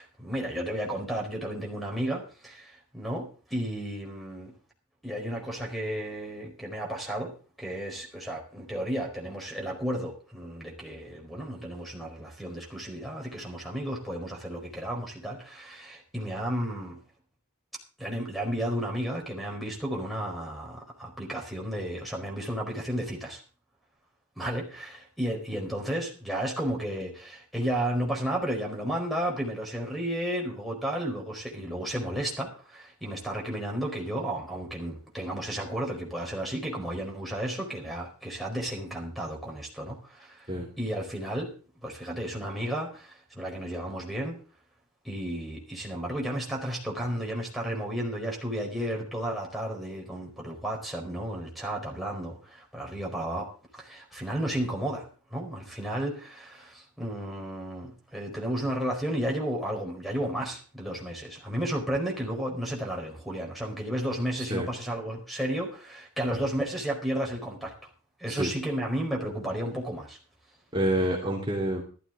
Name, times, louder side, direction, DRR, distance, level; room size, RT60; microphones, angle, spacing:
voice 1, 0.0-4.5 5.0-17.0 18.0-23.4 24.4-40.5 40.8-41.5 41.8-44.4 45.0-53.5 53.7-67.7 68.2-70.2, right 1 dB, ahead, -2 dB, 4.4 m, -33 dB
voice 2, 64.4-64.7 68.3-68.5 70.7-71.8, right 1 dB, 25° right, -2 dB, 2.9 m, -28 dB
13.5 x 13.5 x 3.9 m, 0.38 s
head